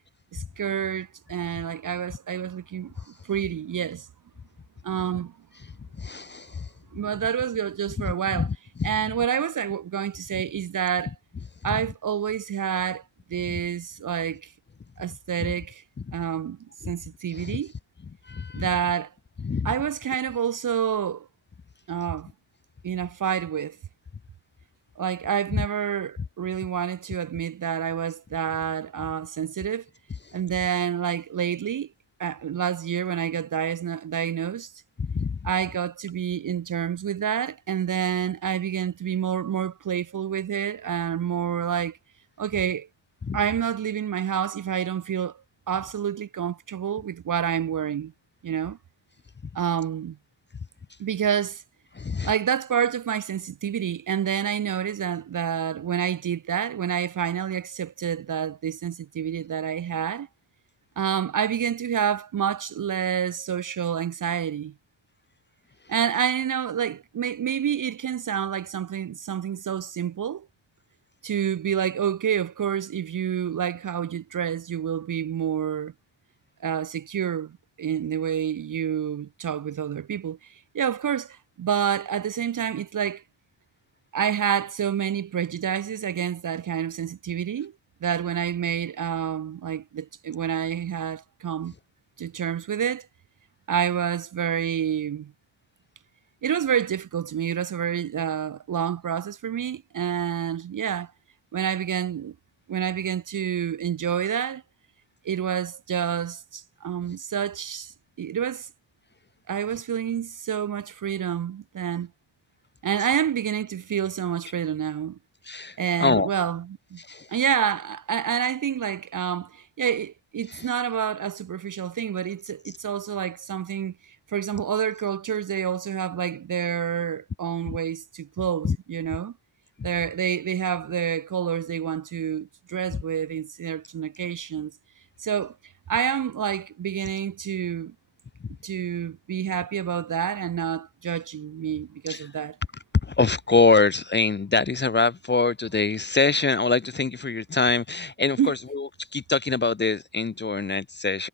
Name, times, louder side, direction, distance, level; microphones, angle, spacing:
voice 1, 0.3-2.9 3.2-4.1 4.8-5.3 6.9-8.5 8.8-11.1 11.6-13.0 13.3-14.5 15.0-15.8 16.1-16.6 16.9-17.7 18.6-19.1 19.6-21.3 21.9-22.3 22.8-23.8 25.0-29.8 30.3-31.9 32.2-34.7 35.4-42.0 42.4-42.9 43.3-45.4 45.7-48.1 48.4-48.8 49.5-50.2 51.0-51.6 52.2-60.3 61.0-64.7 65.9-70.5 71.2-75.9 76.6-83.2 84.1-87.7 88.0-91.7 92.2-93.1 93.7-95.3 96.4-101.1 101.5-102.3 102.7-104.6 105.2-108.7 109.5-112.1 112.8-115.2 115.8-117.0 117.3-129.3 129.8-134.7 135.2-135.6 135.9-137.9 138.6-142.6 148.4-148.5, right 8 dB, 40° right, 0.5 m, -28 dB
voice 2, 5.9-6.7 8.3-8.5 8.8-8.9 11.7-11.8 13.5-13.6 15.4-15.5 16.0-16.1 17.3-17.6 18.2-18.7 19.4-19.7 25.5-25.6 30.3-30.4 35.0-35.4 43.2-43.4 51.9-52.3 115.5-116.3 117.0-117.3 120.5-120.7 127.7-127.8 128.6-128.8 129.8-129.9 138.4-138.5 142.1-142.3 143.0-151.3, left 4 dB, 25° left, 0.5 m, -24 dB
wide cardioid pair, 120°, 49 cm